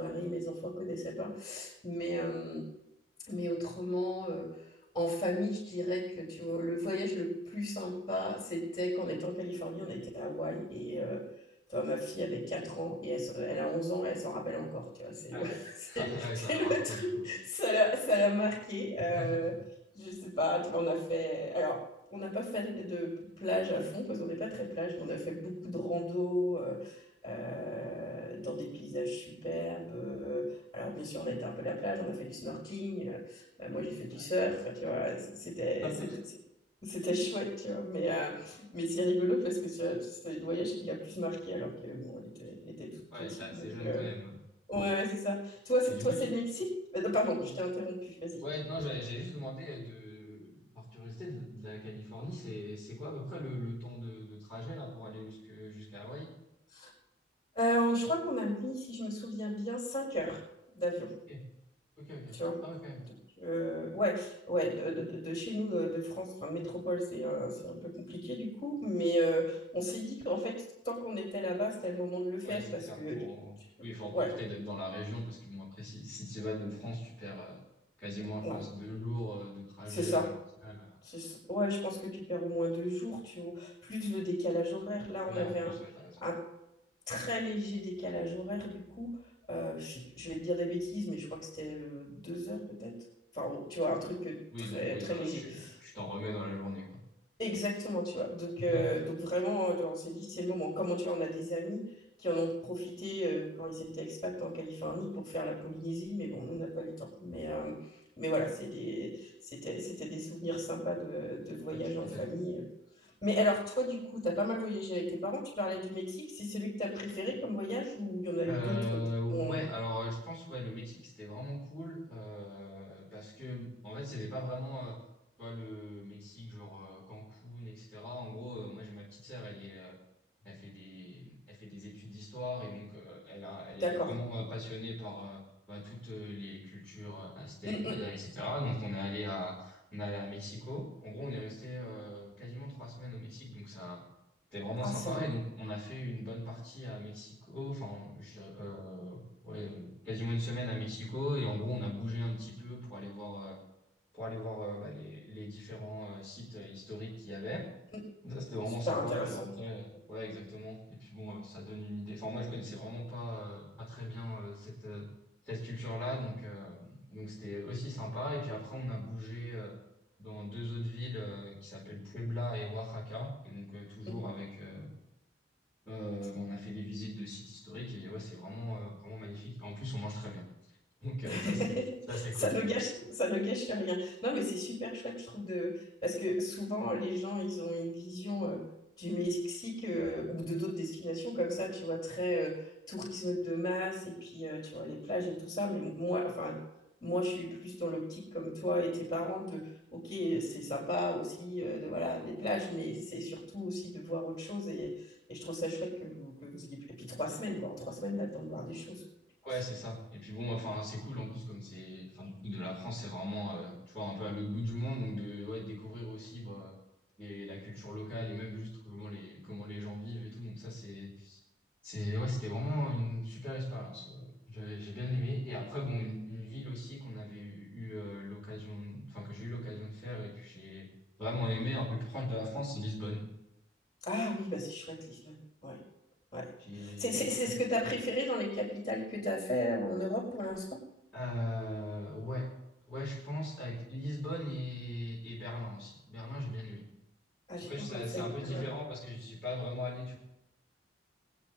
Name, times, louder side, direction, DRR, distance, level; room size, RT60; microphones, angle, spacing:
voice 1, 0.0-2.7 3.3-4.6 4.9-11.2 11.7-19.5 19.9-21.8 22.1-36.1 36.8-44.1 44.7-48.4 56.7-56.9 57.6-60.4 60.7-61.1 62.3-62.6 63.4-73.2 74.1-74.4 78.4-78.6 79.9-80.3 81.0-85.8 86.2-86.5 87.1-89.2 89.5-93.0 93.3-95.7 97.4-101.9 102.2-107.8 108.2-112.7 113.2-118.8 119.3-119.6 133.8-134.1 137.6-138.0 144.8-145.2 158.9-159.5 174.1-174.2 181.2-188.6 189.0-196.6 197.0-205.0 205.3-209.0 234.0-235.8 236.3-236.5 236.8-240.8 247.5-248.7, equal, 25° left, -1 dB, 5.9 m, -35 dB
voice 2, 15.9-17.3 19.0-19.5 34.1-34.3 34.5-34.7 35.8-36.1 43.1-44.4 45.9-46.2 47.4-47.5 48.4-56.3 61.3-61.4 62.0-63.0 72.4-73.6 73.8-77.6 78.0-80.3 80.6-81.0 85.3-86.2 94.5-97.0 98.6-98.9 111.7-112.4 118.4-125.0 125.4-130.0 130.4-144.0 144.5-153.6 154.1-157.7 158.2-165.1 165.4-169.8 170.2-174.9 175.9-180.5 181.0-181.8 182.1-182.6 209.4-216.8 217.2-221.4 221.8-230.9 231.2-233.3 236.6-237.3 241.1-242.5 242.9-246.9 247.6-250.2, left 1 dB, 5° left, -9 dB, 4.4 m, -40 dB
25.0 x 9.6 x 3.4 m, 0.87 s
head